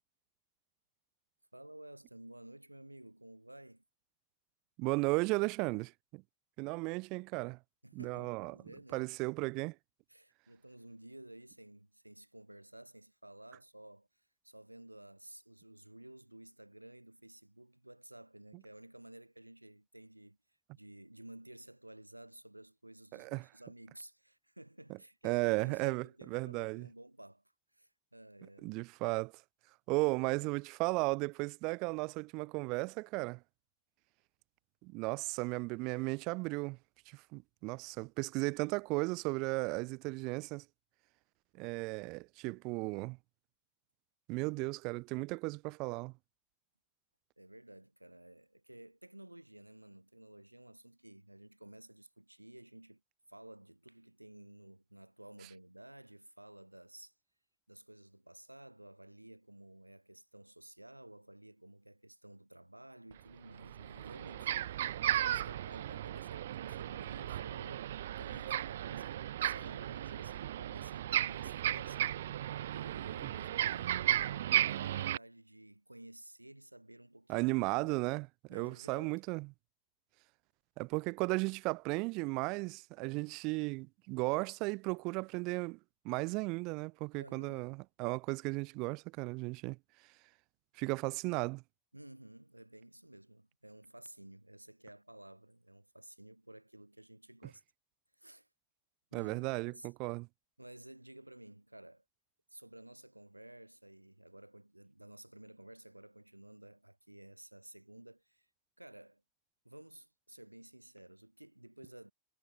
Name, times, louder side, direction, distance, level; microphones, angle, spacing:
voice 1, 1.5-3.8 7.8-9.1 10.1-20.4 20.8-27.4 27.7-28.8 30.0-30.1 47.4-53.0 53.3-57.1 57.7-67.9 68.2-72.1 72.7-77.5 78.5-79.1 87.1-87.7 91.9-97.6 98.2-98.5 99.1-99.9 100.6-102.0 102.5-108.5 108.8-109.2 109.6-112.1, right 1 dB, 85° right, 7.0 m, -54 dB
voice 2, 4.8-6.2 6.6-7.6 7.9-8.5 8.9-9.7 23.1-23.4 25.2-26.0 26.3-26.9 28.6-29.3 29.9-33.4 34.8-36.8 37.1-40.6 41.6-43.2 44.3-46.1 73.2-73.3 77.3-79.5 80.8-85.8 86.0-89.8 90.8-91.6 99.1-100.3, right 26 dB, 40° right, 0.8 m, -35 dB
sound 1, 63.1-63.2 63.6-75.2, right 12 dB, 60° right, 2.4 m, -35 dB
figure-of-eight pair, 90°, 0 cm